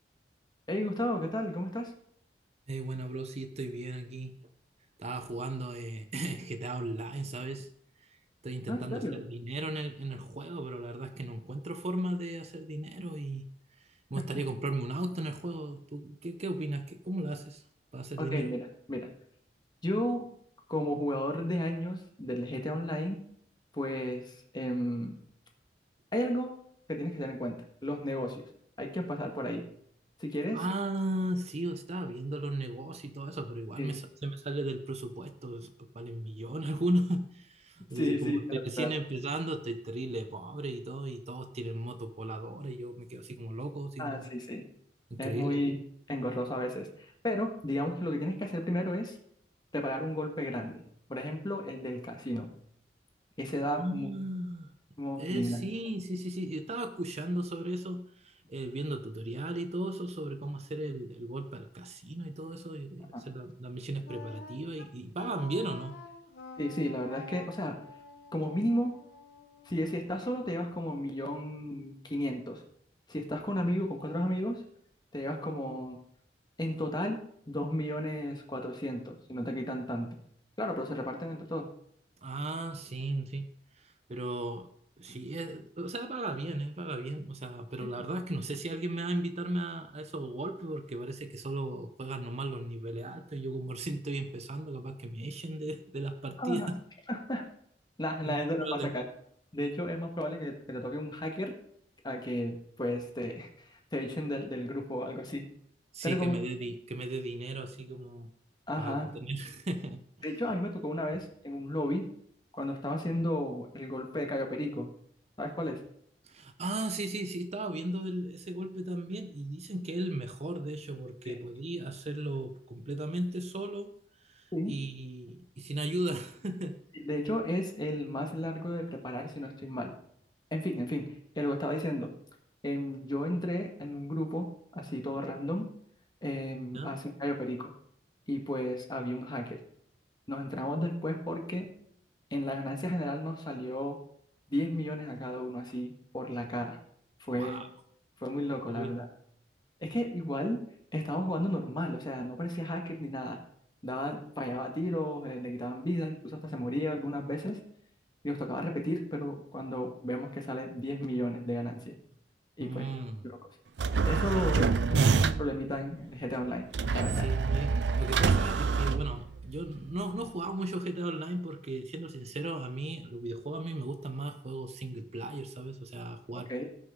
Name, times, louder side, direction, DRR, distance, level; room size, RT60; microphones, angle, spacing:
voice 1, 0.7-1.9 8.7-9.2 18.2-19.1 19.8-20.3 20.7-23.2 23.7-25.1 26.1-26.5 26.9-28.5 28.8-29.6 30.2-30.6 33.8-33.9 38.0-38.4 38.8-38.9 44.0-44.6 45.2-45.8 46.1-46.9 47.2-49.2 49.7-50.8 51.1-52.5 53.4-54.1 55.0-55.6 63.1-63.2 66.6-67.7 68.3-68.9 69.6-72.6 73.1-74.6 75.1-76.0 76.6-77.2 77.5-80.2 80.6-81.7 87.8-87.9 96.4-96.7 97.1-97.4 98.0-99.0 99.5-101.5 102.0-103.5 103.9-105.5 106.0-106.3 108.7-109.1 110.2-112.0 112.5-114.9 115.4-115.8 121.2-121.4 124.5-124.7 127.0-129.9 130.5-132.1 132.6-134.5 134.7-135.7 136.2-137.7 138.3-139.6 140.3-141.7 142.3-144.0 144.5-146.8 147.2-147.6 148.2-149.0 149.8-150.6 150.9-153.4 153.8-157.6 158.2-161.9 162.6-162.9 164.0-164.6 164.9-166.7 166.9-167.3 176.5-176.7, equal, 25° left, 3 dB, 1.6 m, -33 dB
voice 2, 2.7-4.4 5.0-7.7 8.4-13.5 14.1-17.6 17.9-18.5 30.5-44.3 45.1-45.7 53.8-54.7 55.2-66.0 82.2-84.7 85.0-96.8 98.2-99.0 105.9-108.3 108.8-110.1 116.2-123.9 124.2-126.8 136.7-136.9 147.3-147.7 148.7-148.9 162.6-163.3 164.3-164.5 167.1-176.5, right 1 dB, 40° right, 8 dB, 0.7 m, -36 dB
Wind instrument woodwind instrument, 64.0-71.0, left 3 dB, 65° left, 1.4 m, -48 dB
sound 1, 163.8-165.6 166.7-169.6, right 5 dB, 75° right, 0.5 m, -27 dB
18.5 x 6.4 x 3.7 m, 0.66 s
head